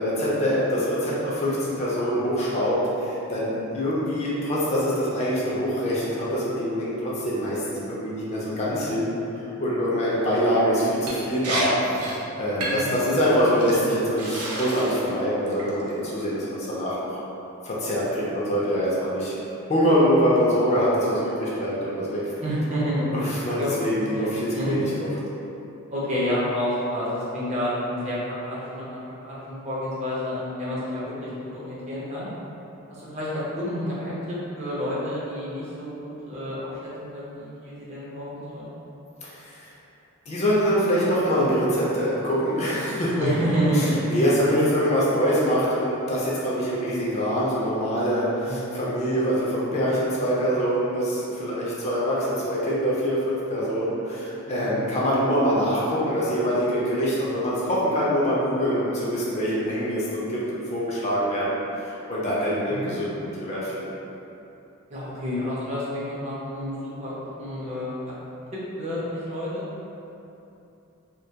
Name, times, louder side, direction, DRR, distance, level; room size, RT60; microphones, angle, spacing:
voice 1, 0.0-17.2 17.6-19.3 19.7-22.2 23.1-25.1 39.2-39.6 40.3-43.3 43.7-63.8, equal, 30° left, -7 dB, 0.4 m, -24 dB
voice 2, 4.0-4.4 12.6-13.0 22.4-23.1 23.6-23.7 24.1-24.3 24.5-24.9 25.9-32.3 32.9-38.7 43.2-43.9 48.5-48.8 54.5-54.9 62.7-63.0 64.9-68.1 68.5-69.7, equal, 30° right, -8 dB, 0.5 m, -29 dB
Liquid, 11.1-11.2 11.4-11.7 11.9-12.2 12.6-12.9 13.6-13.8 14.2-15.1 15.5-15.9, right 2 dB, 85° right, 0.4 m, -30 dB
2.2 x 2.1 x 2.7 m, 2.9 s
head